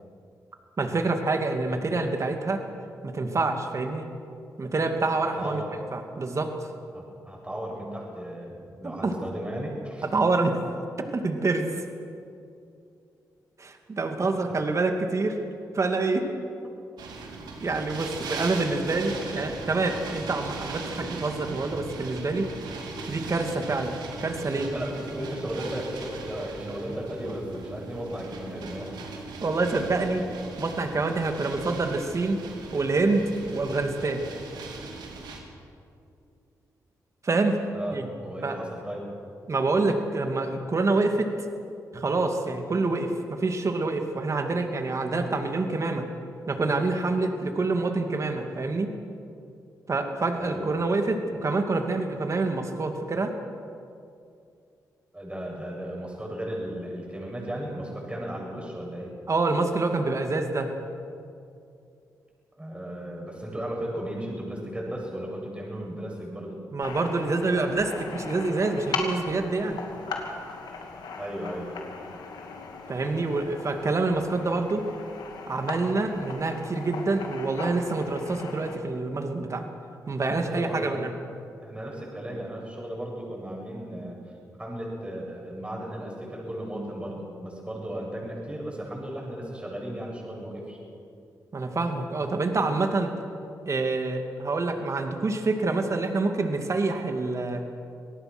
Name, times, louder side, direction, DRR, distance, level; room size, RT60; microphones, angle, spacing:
voice 1, 0.8-2.6 3.0-4.1 4.6-5.6 5.9-6.5 8.8-9.1 10.1-10.6 11.1-11.7 13.6-15.4 15.7-16.3 17.2-17.3 17.6-22.5 23.1-24.7 29.4-30.3 30.6-32.4 32.7-34.2 37.2-38.1 38.4-38.6 39.5-41.3 41.9-46.1 46.5-48.9 49.9-53.3 59.3-60.7 66.7-69.8 72.9-74.8 75.5-79.6 80.1-81.1 91.5-93.1 93.7-97.6, right 3 dB, 45° right, 5 dB, 2.6 m, -26 dB
voice 2, 5.3-5.7 6.9-10.1 24.5-28.9 37.7-39.0 50.4-50.8 55.1-59.1 62.6-66.6 71.1-71.7 80.5-81.0 81.6-84.2 84.6-90.8, right 1 dB, 15° right, -2 dB, 7.9 m, -35 dB
sound 1, 17.0-35.4, right 3 dB, 85° right, 2.8 m, -39 dB
sound 2, 66.8-78.8, left 4 dB, 80° left, 2.7 m, -38 dB
26.5 x 18.0 x 6.3 m, 2.5 s
cardioid pair, 55°, 7 cm